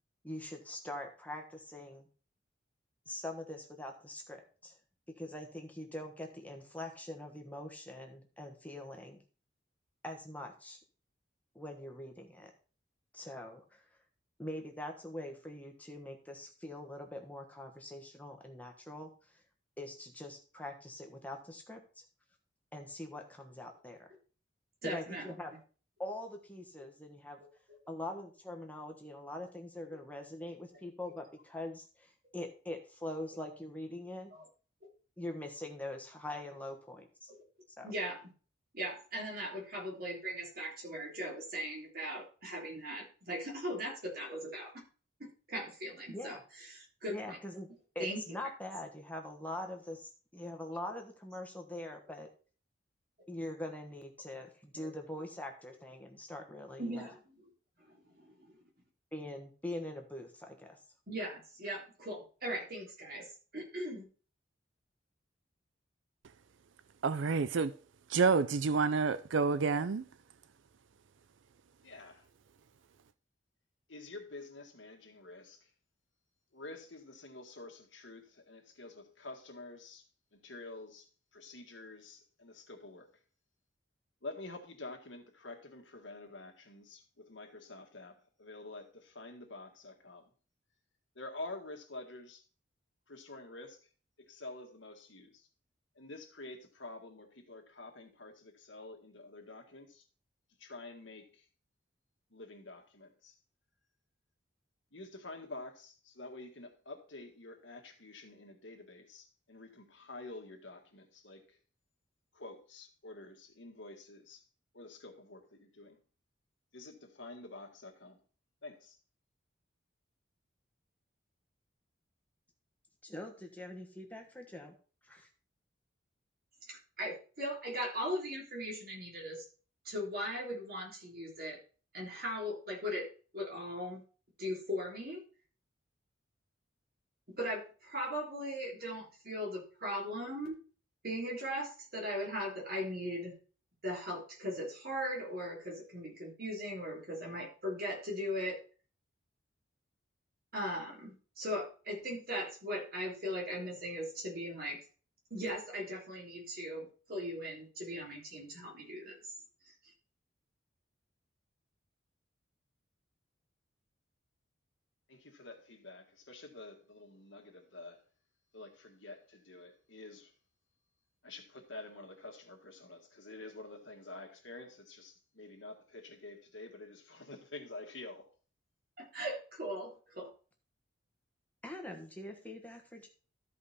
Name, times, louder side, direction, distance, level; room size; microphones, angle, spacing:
voice 1, 0.2-2.1 3.1-4.8 5.2-9.2 10.0-10.8 11.5-12.5 13.1-13.8 14.4-19.4 19.8-22.0 22.7-24.1 24.8-25.5 26.0-27.4 27.9-34.3 35.2-37.3 37.8-37.9 46.1-46.4 47.1-47.7 47.9-52.3 53.3-57.1 59.1-60.8 123.0-124.7 125.0-125.3 181.6-183.1, left 1 dB, 10° left, 1.3 m, -43 dB
voice 2, 24.8-25.3 34.3-34.4 37.3-37.4 37.8-38.3 38.7-44.7 45.5-47.4 48.0-48.3 54.7-54.9 56.8-57.4 57.9-58.6 61.1-64.1 126.7-129.4 129.9-131.6 131.9-133.1 133.3-134.0 134.4-135.2 137.3-140.6 141.0-143.4 143.8-148.6 150.5-154.8 155.3-159.2 179.0-180.3, equal, 50° right, 3.4 m, -39 dB
voice 3, 67.0-67.7 68.1-70.0, right 4 dB, 90° right, 0.5 m, -28 dB
voice 4, 71.8-72.3 73.9-75.7 76.5-80.1 80.3-83.1 84.2-90.3 91.2-92.4 93.1-93.9 94.2-95.5 96.0-100.1 100.6-101.5 102.3-103.4 104.9-111.6 112.3-114.4 114.7-116.0 116.7-118.2 118.6-119.0 165.1-168.0 168.5-170.3 171.2-178.3, left 2 dB, 85° left, 1.8 m, -48 dB
13.5 x 5.1 x 4.2 m
head